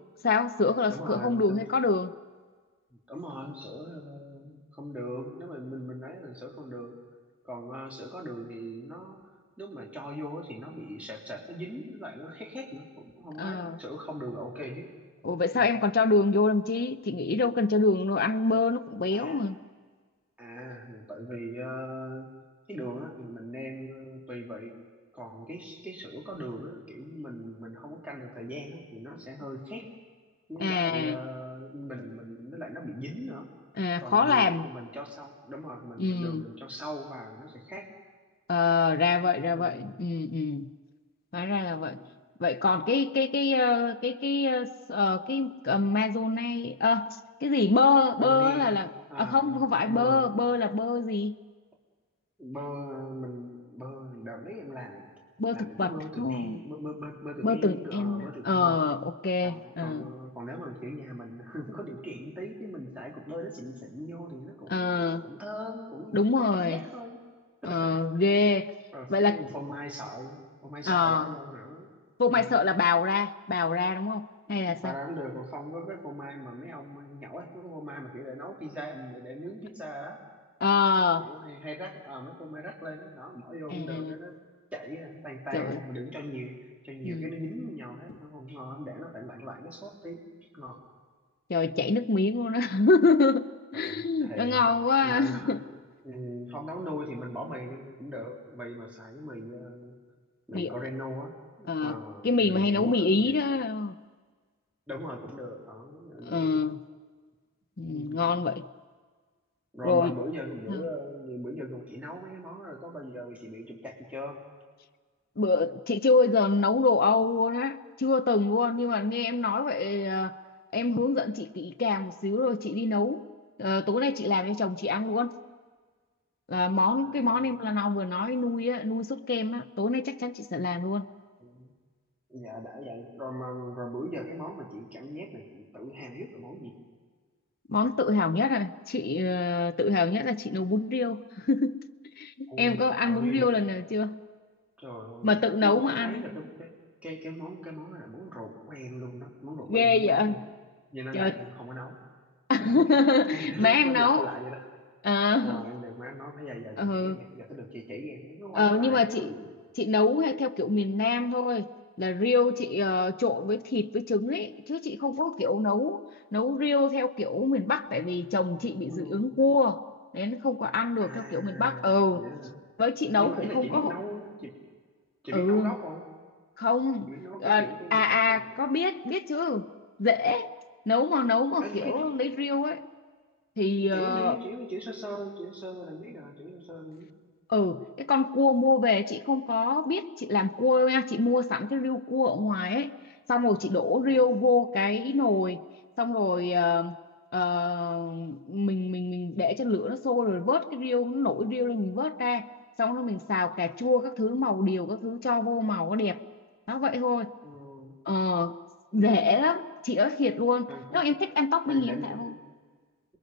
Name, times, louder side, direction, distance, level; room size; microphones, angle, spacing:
voice 1, 0.2-2.1 13.4-13.8 15.2-19.6 30.6-31.2 33.8-34.6 36.0-36.4 38.5-40.7 41.3-42.0 42.4-47.2 47.4-48.9 49.2-51.4 55.4-55.9 56.2-56.6 57.4-60.1 64.7-65.2 66.1-66.8 67.7-68.7 69.1-69.4 70.9-71.3 72.2-74.9 80.6-81.3 83.7-84.1 85.5-85.8 87.0-87.3 91.5-93.5 93.7-95.6 100.5-100.7 101.7-102.0 102.2-103.9 106.3-106.8 107.8-108.6 109.8-110.1 110.7-110.8 115.4-120.4 120.7-123.2 123.6-125.4 126.5-131.0 137.7-141.7 142.2-144.1 145.2-146.2 149.7-150.4 151.1-151.4 152.5-154.3 155.0-155.6 156.8-157.2 158.5-159.3 159.8-161.7 162.0-166.0 166.3-169.8 170.1-172.2 172.8-173.9 175.3-175.7 176.6-177.1 177.4-179.7 180.0-180.5 180.9-182.8 183.6-184.4 187.5-192.9 193.3-195.6 196.0-196.9 197.3-202.5 202.8-206.2 206.7-207.3 208.1-208.5 208.9-212.3, left 4 dB, 45° left, 0.7 m, -26 dB
voice 2, 0.9-1.7 2.9-7.0 7.4-9.2 9.6-14.9 15.5-15.7 19.1-19.4 20.4-22.3 22.7-24.8 25.1-29.9 30.5-33.5 34.0-37.9 39.2-40.0 41.7-42.1 48.2-48.7 49.1-50.3 52.4-55.1 55.5-58.8 59.4-67.2 67.7-68.0 68.9-71.9 72.3-72.7 74.5-80.2 80.9-84.4 84.7-90.8 93.7-94.7 95.0-100.0 100.5-103.4 104.9-106.6 107.8-108.4 109.7-114.4 127.0-127.5 131.4-131.7 132.3-136.8 142.5-143.5 144.8-146.7 147.0-150.4 150.9-152.0 152.6-152.8 153.2-154.6 155.3-159.5 168.7-169.4 171.0-172.6 173.2-174.6 175.2-176.0 177.1-178.6 181.6-182.5 183.8-187.1 194.0-194.4 207.4-208.0 208.9-209.4 210.7-211.0 211.7-212.4, equal, 5° right, 2.9 m, -40 dB
27.5 x 22.0 x 5.4 m
head